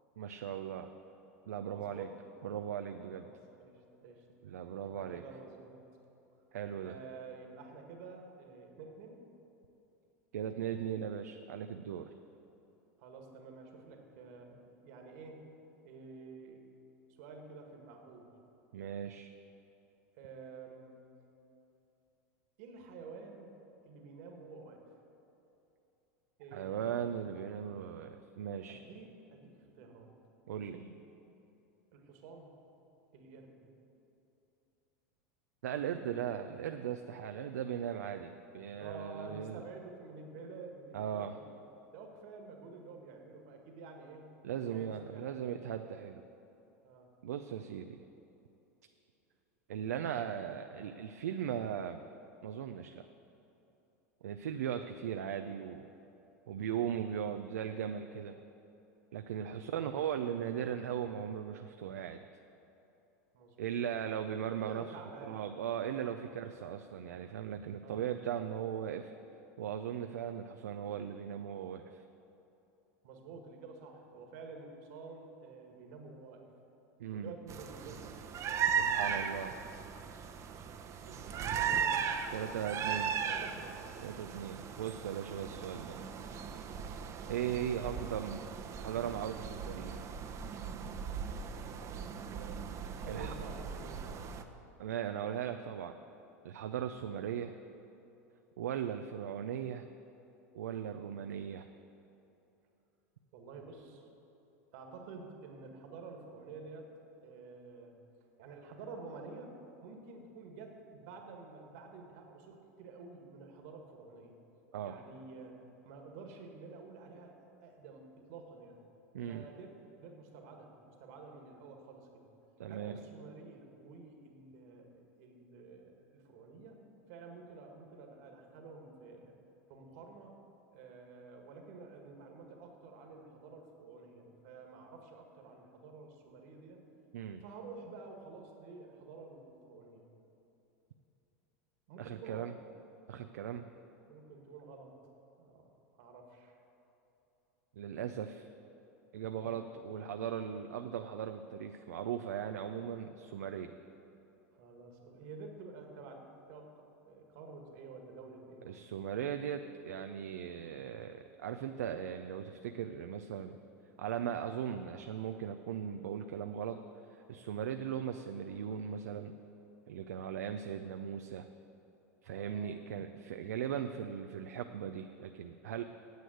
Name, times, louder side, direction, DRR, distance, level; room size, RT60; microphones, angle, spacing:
voice 1, 0.2-0.9 1.5-2.1 2.4-3.3 4.4-5.2 6.5-7.0 10.3-12.1 18.7-19.3 26.5-28.8 30.5-30.8 35.6-39.6 40.9-41.3 44.4-46.2 47.2-48.0 49.7-52.0 52.4-53.1 54.2-55.9 56.5-58.4 59.1-62.2 63.6-64.8 65.2-69.1 69.6-72.0 77.0-77.3 78.8-79.5 82.3-83.1 84.0-86.0 87.3-88.4 88.8-90.1 91.8-91.9 93.1-93.3 94.8-95.9 96.4-97.5 98.6-99.9 100.5-101.7 114.7-115.0 119.1-119.5 122.6-122.9 137.1-137.4 142.0-142.5 143.1-143.7 147.8-148.5 149.1-153.7 158.7-163.6 164.0-166.8 167.1-169.3 169.9-171.5 172.2-175.8, right 9 dB, 85° right, 7 dB, 0.5 m, -38 dB
voice 2, 1.7-2.2 3.0-4.3 4.8-5.9 6.8-9.2 13.0-15.4 15.8-16.7 17.2-18.3 20.1-21.0 22.6-23.5 23.8-24.8 26.4-27.3 28.7-30.1 30.5-31.0 31.9-32.6 33.1-33.7 38.8-41.5 41.9-44.3 44.6-45.5 46.8-47.1 59.3-59.9 63.3-63.9 64.6-65.4 66.2-66.3 67.8-68.0 73.0-76.4 77.1-79.9 81.0-82.1 82.3-83.0 83.3-84.4 91.5-92.7 93.0-94.5 103.3-104.1 104.7-106.9 107.2-108.0 108.4-114.3 114.8-118.8 119.3-119.7 120.0-122.2 122.7-126.8 127.1-129.4 129.7-130.4 130.7-136.8 137.4-140.1 141.9-142.5 144.1-145.0 145.4-145.7 146.0-146.6 149.4-149.6 150.6-150.8 154.5-158.9 172.4-172.8, right 4 dB, 65° right, 3 dB, 1.8 m, -50 dB
sound 1, 77.5-94.4, right 7 dB, 40° right, 0.8 m, -37 dB
9.4 x 7.8 x 7.8 m, 2.9 s
hypercardioid pair, 100°, 8 cm